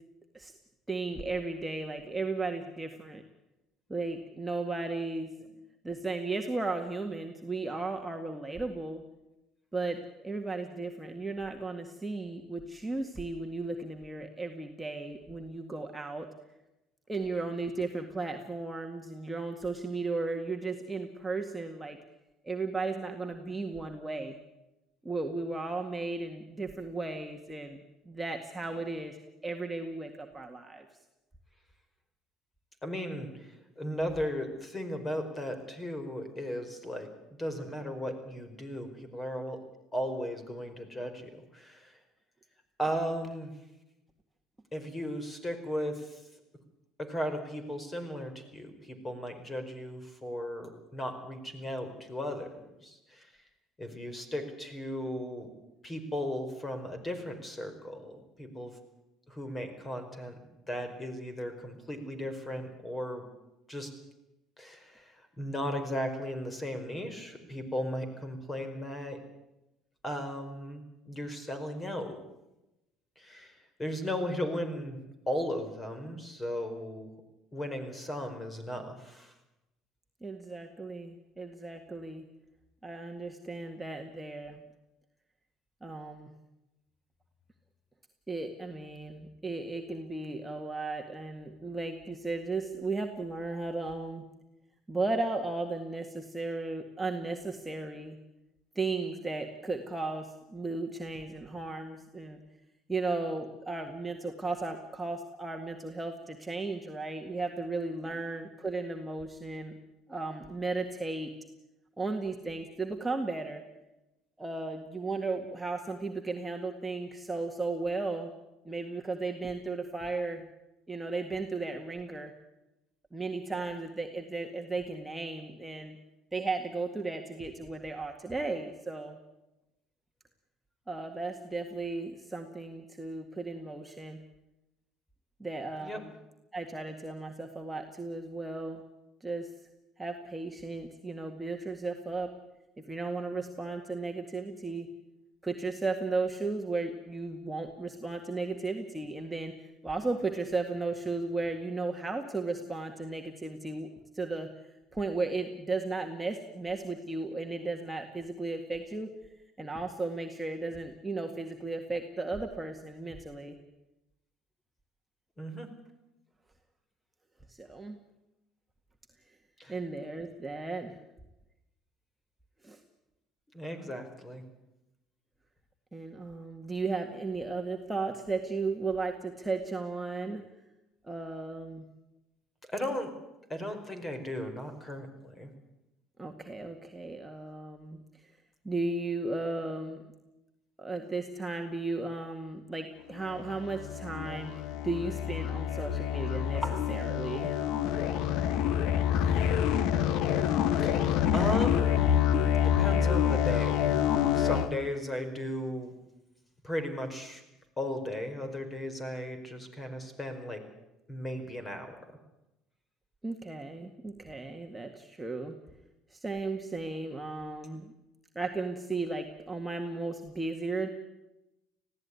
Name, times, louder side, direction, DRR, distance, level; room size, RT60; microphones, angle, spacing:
voice 1, 0.9-3.2 3.9-5.3 5.8-9.0 9.7-16.3 17.1-22.0 22.4-24.4 25.0-29.2 29.4-30.9 80.2-82.3 82.8-84.6 85.8-86.3 88.3-94.3 94.9-98.2 98.8-102.4 102.9-109.7 110.1-111.3 112.0-113.6 114.4-118.3 118.7-120.5 120.9-122.3 123.1-126.0 126.3-129.2 130.9-134.2 135.4-136.1 136.5-138.8 139.2-139.5 140.0-142.3 142.8-144.9 145.4-154.5 154.9-159.1 159.6-163.6 167.5-168.0 169.7-171.0 172.6-172.8 173.8-174.0 175.9-180.4 181.0-181.9 186.2-188.3 188.6-190.1 190.8-196.6 196.9-197.6 199.2-199.5 213.2-215.6 216.1-217.9 218.4-220.9, right 3 dB, 10° right, 2 dB, 1.9 m, -35 dB
voice 2, 32.8-39.6 39.9-42.0 42.8-43.5 44.7-46.2 47.0-53.4 53.8-55.5 55.8-58.8 59.3-60.4 60.7-63.3 63.7-63.9 64.6-69.2 70.0-72.2 73.2-75.0 75.3-77.1 77.5-79.3 108.0-108.1 123.5-123.6 135.8-136.0 165.4-165.7 169.6-169.7 173.5-174.4 182.7-183.1 183.5-185.5 196.6-196.8 200.3-200.4 200.8-202.1 202.5-204.0 204.3-205.9 206.6-207.4 207.8-210.6 211.1-211.9, equal, 20° left, 8 dB, 4.8 m, -36 dB
sound 1, 193.3-204.7, left 9 dB, 70° left, 1.2 m, -27 dB
20.0 x 15.5 x 9.7 m, 0.95 s
supercardioid pair, 95°, 0 cm